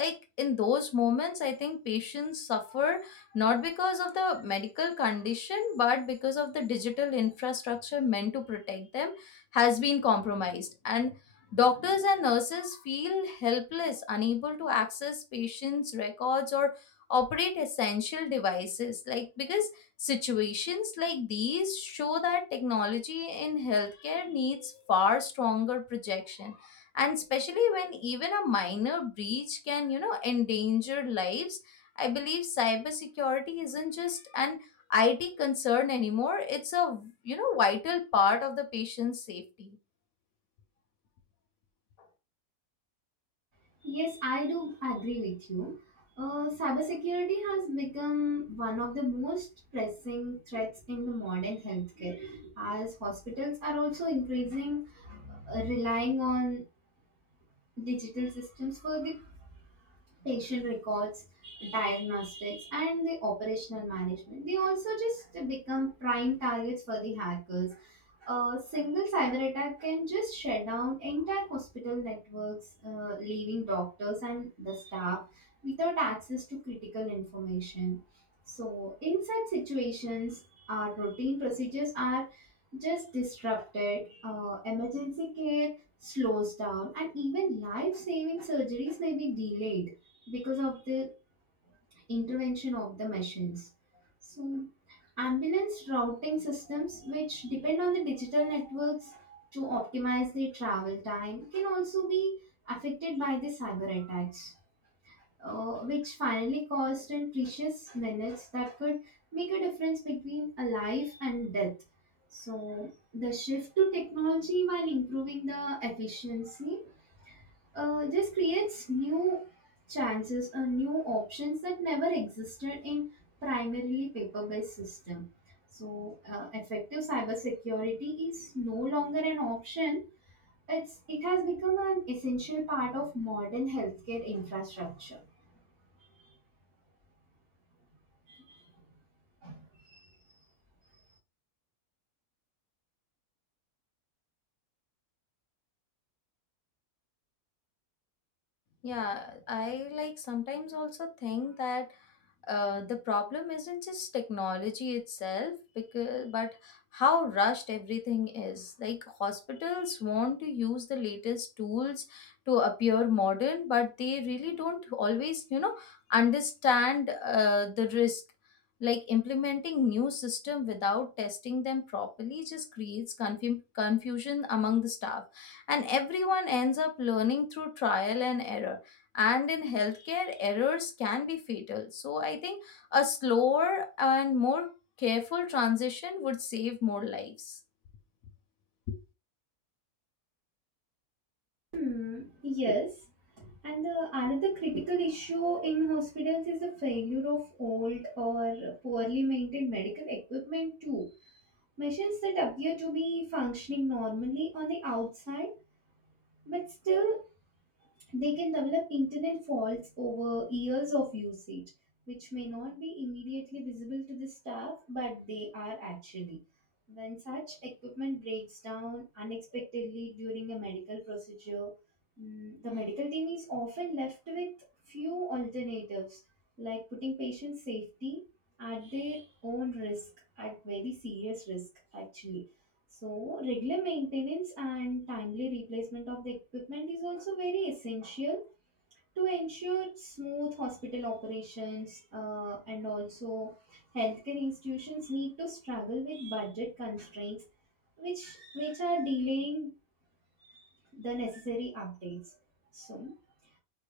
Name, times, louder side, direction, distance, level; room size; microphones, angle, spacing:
voice 1, 0.0-11.1 11.5-16.7 17.1-19.7 20.0-34.6 34.9-39.8 148.8-151.9 152.5-168.2 168.8-178.8 179.1-184.7 185.0-187.6 188.9-189.0, left 6 dB, 70° left, 1.0 m, -30 dB
voice 2, 43.8-45.7 46.2-49.5 49.7-56.6 57.8-59.3 60.2-72.6 72.8-78.0 78.5-82.5 82.7-89.9 90.2-91.1 92.1-93.7 94.4-102.3 102.7-104.5 105.1-105.2 105.4-111.8 112.3-116.9 117.3-117.4 117.7-119.4 119.9-123.0 123.4-125.2 125.7-130.0 130.7-135.3 138.3-138.6 139.4-140.1 191.7-192.9 193.4-201.1 201.8-205.5 206.5-207.2 208.1-211.6 212.1-216.4 216.9-221.7 222.2-224.5 224.9-226.2 226.6-228.2 228.6-230.1 230.4-231.6 231.9-232.4 233.0-238.4 239.2-247.4 248.0-249.7 250.5-250.7 250.9-252.2 252.7-253.1, right 1 dB, 50° right, 2.0 m, -33 dB
4.6 x 2.4 x 3.2 m
omnidirectional pair, 1.6 m